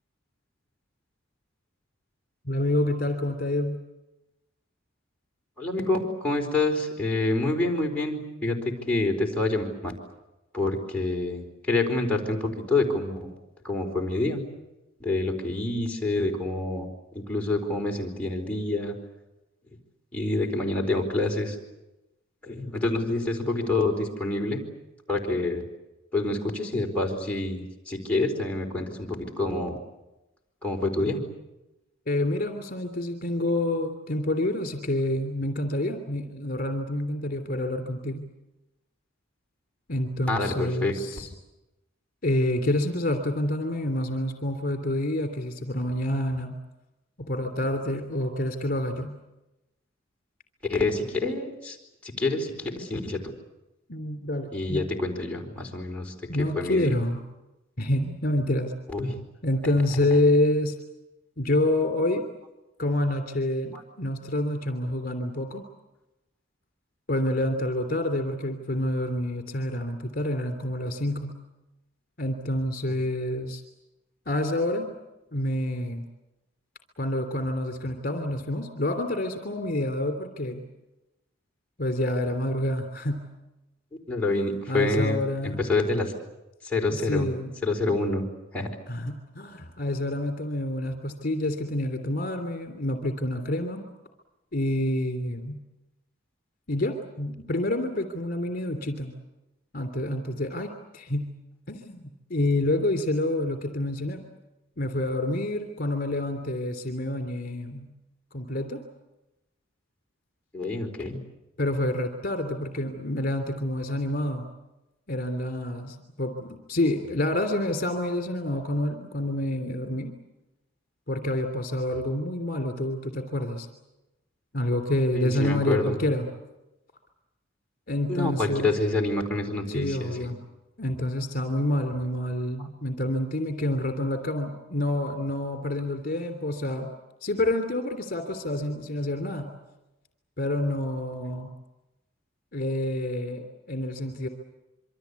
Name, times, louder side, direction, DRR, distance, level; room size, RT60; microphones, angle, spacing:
voice 1, 2.4-3.8 32.1-38.3 39.9-41.3 42.2-46.6 47.2-49.1 53.9-54.9 56.3-57.3 57.8-58.8 59.4-60.7 61.4-62.3 62.8-65.7 67.1-71.4 72.2-73.6 74.3-75.0 75.3-76.0 77.0-80.6 81.8-83.3 84.7-85.6 86.9-87.5 88.9-93.9 94.5-95.6 96.7-99.1 99.7-101.3 101.7-104.2 104.8-107.9 108.3-108.8 110.7-110.8 111.6-114.4 115.1-120.2 121.1-123.7 124.5-126.3 127.9-128.7 129.7-130.4 130.8-136.9 137.2-139.5 140.4-141.5 142.5-144.3, left 1 dB, 45° left, 6 dB, 3.0 m, -28 dB
voice 2, 5.6-9.9 10.5-13.3 13.6-14.4 15.0-16.9 17.1-18.9 20.1-21.6 22.4-24.6 25.1-25.6 26.1-29.8 30.6-31.2 40.3-41.3 50.6-51.8 52.0-53.2 54.5-56.9 58.9-59.1 63.7-63.8 84.1-85.2 85.4-86.1 86.6-87.3 87.6-88.2 88.5-88.7 110.5-111.2 125.1-126.0 128.1-130.3, left 2 dB, 5° left, -2 dB, 4.4 m, -27 dB
26.5 x 24.0 x 8.4 m, 0.97 s
head